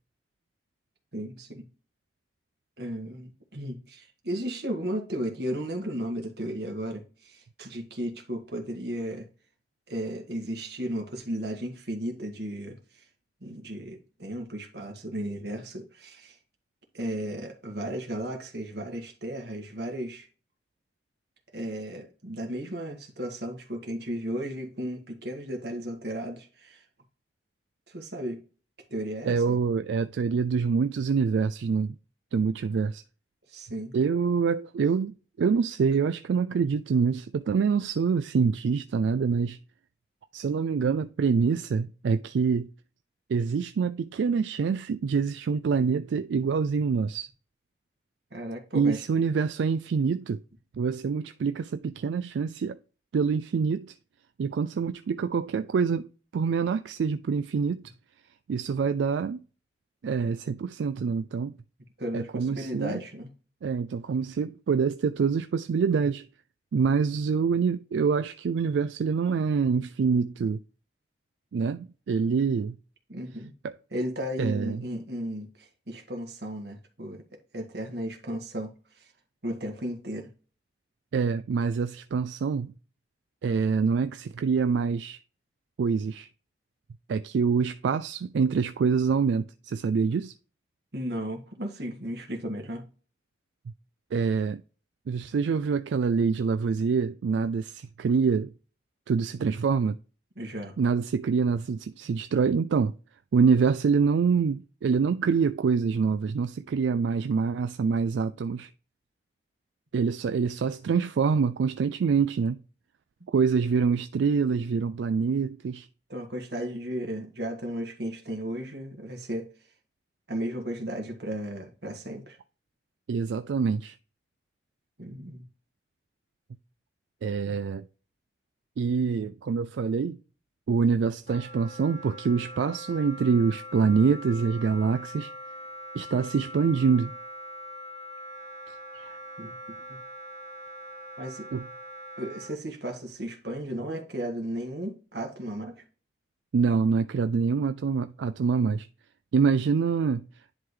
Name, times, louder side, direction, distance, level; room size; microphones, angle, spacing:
voice 1, 1.1-1.6 2.8-9.3 9.9-13.0 13.4-16.4 16.9-20.3 21.5-26.8 27.9-28.4 28.9-29.6 33.5-34.0 48.3-49.0 62.0-63.3 73.1-73.5 73.9-79.1 79.4-80.3 90.9-92.9 100.4-100.7 116.1-119.5 120.3-122.4 125.0-125.4 139.4-140.0 141.2-141.5 142.2-145.8, right 1 dB, 65° right, 1.7 m, -35 dB
voice 2, 29.2-32.0 32.3-33.0 33.9-39.6 40.3-42.7 43.3-47.3 48.7-50.4 50.7-52.8 53.1-53.9 54.4-56.1 56.3-57.8 58.5-59.4 60.0-61.6 62.1-63.0 63.6-66.3 66.7-70.6 71.5-72.8 73.6-73.7 74.4-74.8 81.1-82.7 83.4-85.2 85.8-86.3 87.1-90.3 94.1-94.6 95.1-98.5 99.1-100.0 100.8-102.9 103.3-108.7 109.9-112.6 113.3-115.9 123.1-124.0 127.2-127.9 128.8-130.2 130.7-135.3 135.9-137.1 138.7-139.2 141.5-141.7 146.5-148.9 149.3-150.3, right 5 dB, 90° right, 0.3 m, -25 dB
Wind instrument woodwind instrument, 131.3-142.5, equal, 35° left, 1.0 m, -42 dB
10.5 x 3.8 x 3.2 m
head